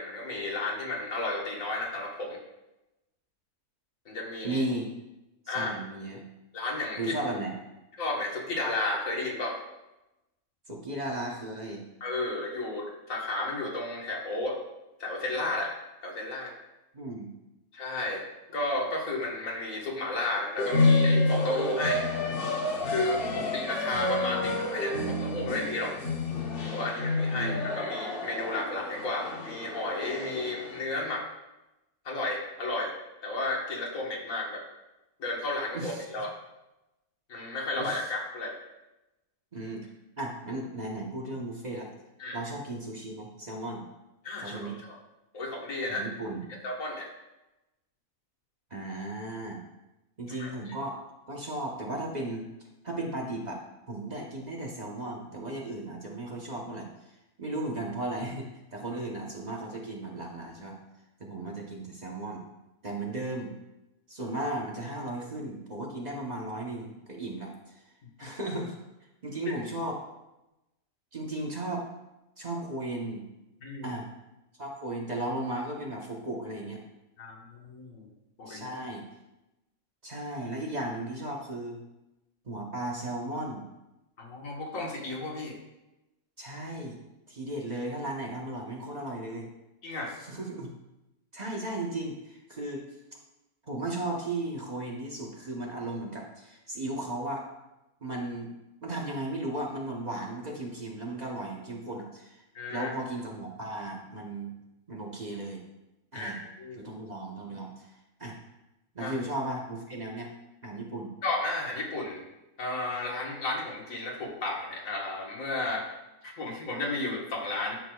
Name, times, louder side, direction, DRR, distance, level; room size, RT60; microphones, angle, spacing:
voice 1, 0.0-2.4 4.1-4.6 5.5-5.7 6.5-7.2 8.0-9.6 12.0-14.6 15.0-15.7 16.0-16.5 17.7-18.3 18.5-22.1 22.9-25.9 26.7-31.3 32.1-32.9 33.2-34.6 35.2-36.3 37.3-38.6 42.2-42.4 44.2-45.0 45.3-46.1 46.6-47.1 50.3-50.7 69.5-69.6 73.6-74.0 77.2-78.1 78.4-78.7 84.2-85.6 89.8-90.1 102.6-102.9 106.1-106.9 109.0-109.1 111.2-112.2 112.6-115.9 116.2-117.8, left 2 dB, 80° left, -1 dB, 1.8 m, -33 dB
voice 2, 4.4-4.9 5.5-6.2 7.0-7.5 10.7-11.8 16.9-17.3 27.3-27.6 35.7-36.0 37.8-38.0 39.5-39.9 40.2-41.9 42.3-43.8 44.4-44.8 45.9-46.4 48.7-49.6 50.2-51.0 51.3-52.5 52.8-53.6 53.9-56.9 57.4-60.7 61.2-62.4 62.8-63.5 64.1-67.5 68.2-68.7 69.2-70.0 71.1-71.8 72.4-73.2 73.8-74.1 74.6-76.8 78.5-79.0 80.0-81.8 82.4-83.6 86.4-87.0 87.3-89.5 90.2-90.7 91.3-92.8 93.7-97.4 98.0-98.5 98.8-102.4 102.7-104.5 104.9-105.6 106.1-106.4 106.8-107.9 108.2-108.4 108.9-110.3 110.6-111.1, right 1 dB, 35° right, -1 dB, 1.0 m, -35 dB
sound 1, 20.6-30.8, left 2 dB, 45° left, 1.1 m, -29 dB
10.5 x 6.2 x 2.3 m, 0.96 s
omnidirectional pair, 1.4 m